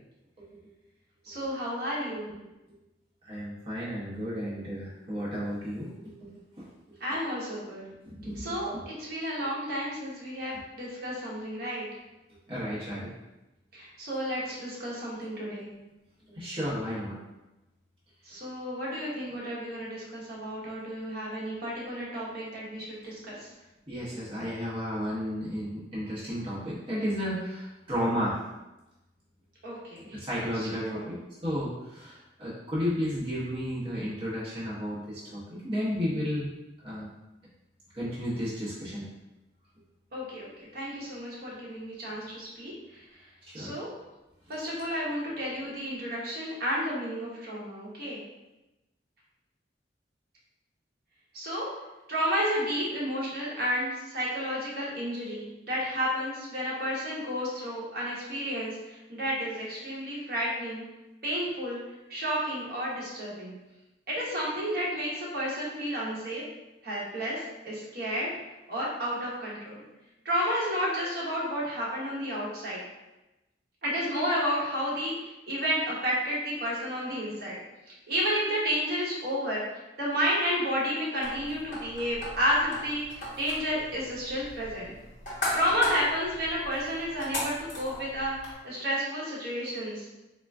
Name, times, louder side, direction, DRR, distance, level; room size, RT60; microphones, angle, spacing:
voice 1, 1.2-2.3 7.0-7.8 8.3-11.9 13.7-15.7 18.2-23.4 29.6-30.2 30.5-31.1 40.1-43.0 43.5-43.9 44.5-48.2 51.3-51.7 52.1-60.8 61.2-61.8 62.1-63.5 64.1-66.4 66.8-68.3 68.7-69.8 70.2-72.8 73.8-75.1 75.5-77.6 77.9-79.6 80.0-84.9 85.5-90.1, equal, 55° right, -5 dB, 1.0 m, -31 dB
voice 2, 3.2-6.3 6.6-6.7 8.0-8.8 12.5-13.1 16.3-17.2 23.9-28.4 30.0-36.5 36.8-37.1 37.9-39.1 43.5-43.7, equal, 30° right, -9 dB, 0.8 m, -33 dB
sound 1, 81.2-88.5, left 1 dB, 45° left, 1.1 m, -38 dB
3.7 x 2.4 x 3.4 m, 1.0 s
head